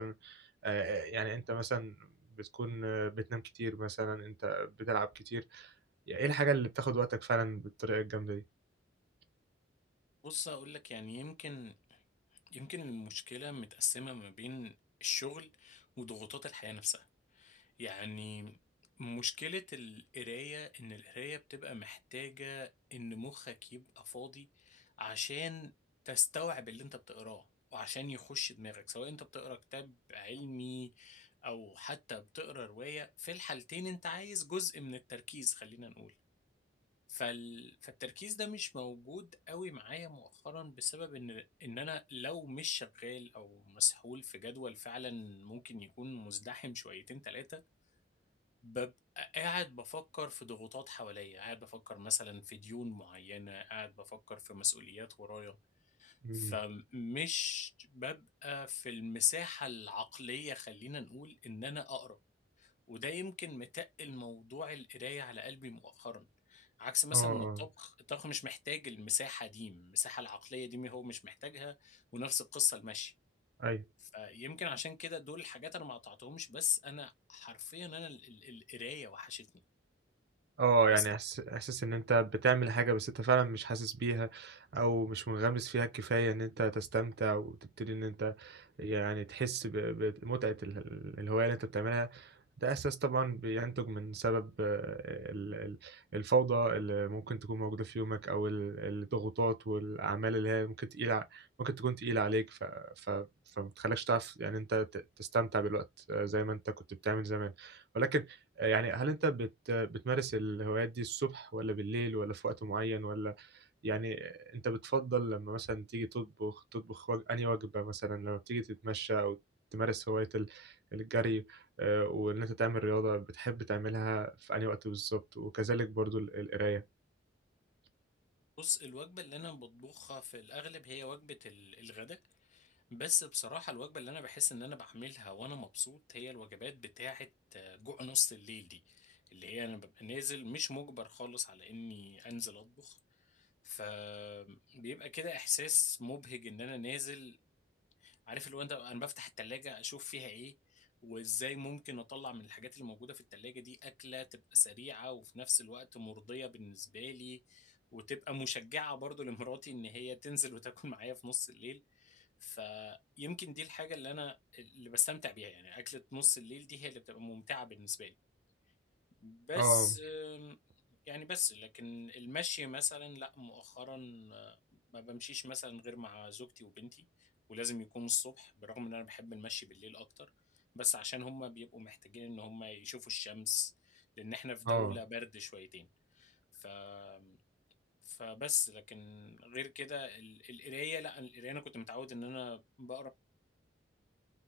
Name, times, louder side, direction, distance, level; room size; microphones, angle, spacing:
voice 1, 0.0-1.9 2.3-5.7 6.1-8.4 56.2-56.5 67.1-67.6 73.6-73.8 80.6-92.3 92.6-103.3 103.6-113.5 113.8-119.4 119.7-126.8 169.6-169.9 184.7-185.0, right 3 dB, 60° right, 0.6 m, -34 dB
voice 2, 10.2-12.0 12.5-14.7 15.0-17.1 17.4-18.6 19.0-25.7 26.1-27.4 27.7-36.1 37.1-47.6 48.6-55.6 56.0-62.2 62.6-73.1 74.1-79.5 80.9-81.1 128.6-132.2 132.5-143.0 143.6-147.4 148.0-168.1 169.2-170.5 171.1-174.6 174.9-177.0 177.5-180.0 180.7-185.9 186.2-187.4 188.1-193.1, left 7 dB, 40° left, 0.6 m, -40 dB
3.7 x 2.1 x 3.0 m
head